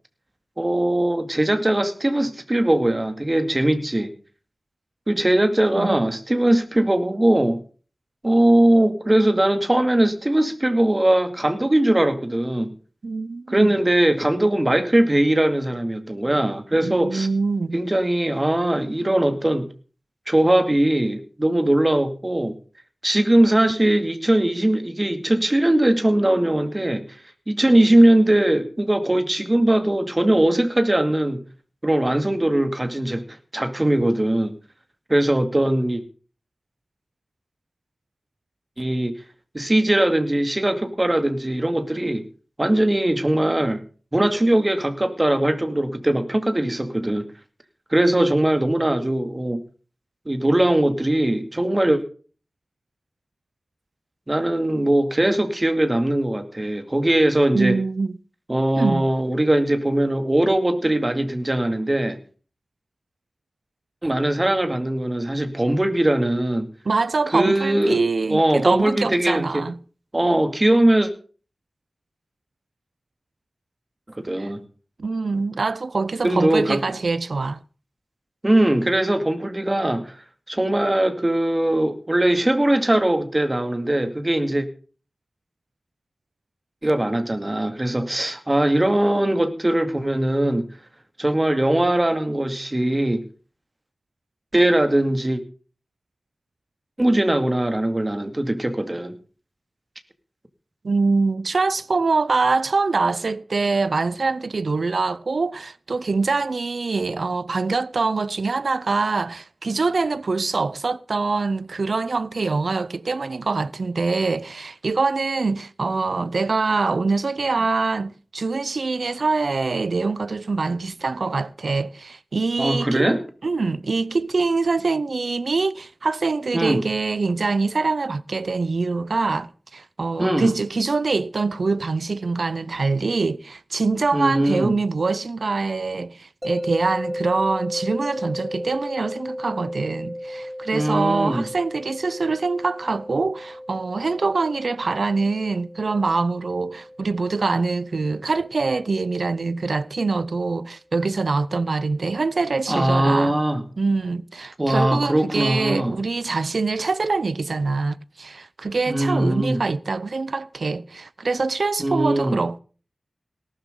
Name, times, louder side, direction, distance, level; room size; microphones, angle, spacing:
voice 1, 0.6-4.1 5.1-7.6 8.2-12.7 13.5-17.3 17.7-19.7 20.3-22.6 23.0-27.0 27.5-31.4 31.8-33.2 33.5-34.5 35.1-36.0 38.8-39.1 39.5-42.3 42.6-43.8 44.1-47.3 47.9-49.6 50.3-52.0 54.3-57.8 58.5-62.2 64.0-66.7 67.3-68.0 68.3-69.6 70.1-71.1 74.2-74.6 76.2-76.8 78.4-80.2 80.5-84.7 86.8-90.7 91.2-93.2 94.5-95.4 97.0-99.1 122.6-123.2 126.5-126.8 130.2-130.6 134.1-134.7 140.7-141.5 152.7-153.6 154.6-156.0 158.9-159.6 161.8-162.4, right 1 dB, 25° right, 2.3 m, -20 dB
voice 2, 13.0-13.7 16.8-17.8 57.5-58.1 58.8-59.0 66.9-69.8 74.4-74.5 75.0-77.6 100.8-123.1 123.4-153.4 153.8-162.6, right 3 dB, 75° right, 0.6 m, -24 dB
sound 1, 136.4-149.5, equal, ahead, 3.4 m, -35 dB
18.5 x 12.0 x 3.8 m
wide cardioid pair, 85°, 0 cm